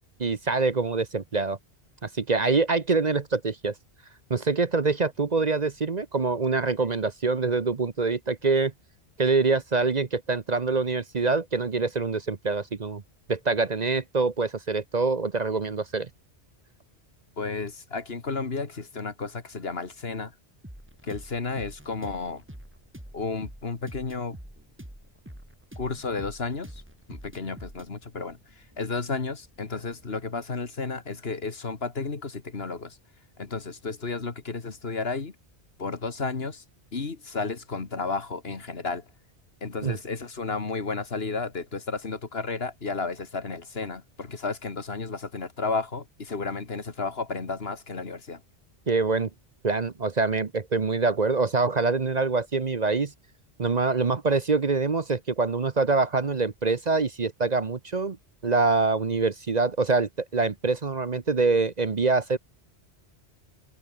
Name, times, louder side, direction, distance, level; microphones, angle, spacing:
voice 1, 0.2-1.6 2.0-3.7 4.3-8.7 9.2-13.0 13.3-16.1 39.8-40.0 48.9-49.3 49.6-53.1 53.6-58.2 58.4-62.4, right 4 dB, 40° right, 1.0 m, -25 dB
voice 2, 17.4-20.3 21.0-22.4 23.1-24.4 25.8-26.8 27.1-33.0 33.4-35.3 35.8-36.6 36.9-39.0 39.6-48.4, left 4 dB, 65° left, 2.2 m, -32 dB
sound 1, 20.6-30.3, equal, 10° right, 4.9 m, -46 dB
omnidirectional pair, 1.1 m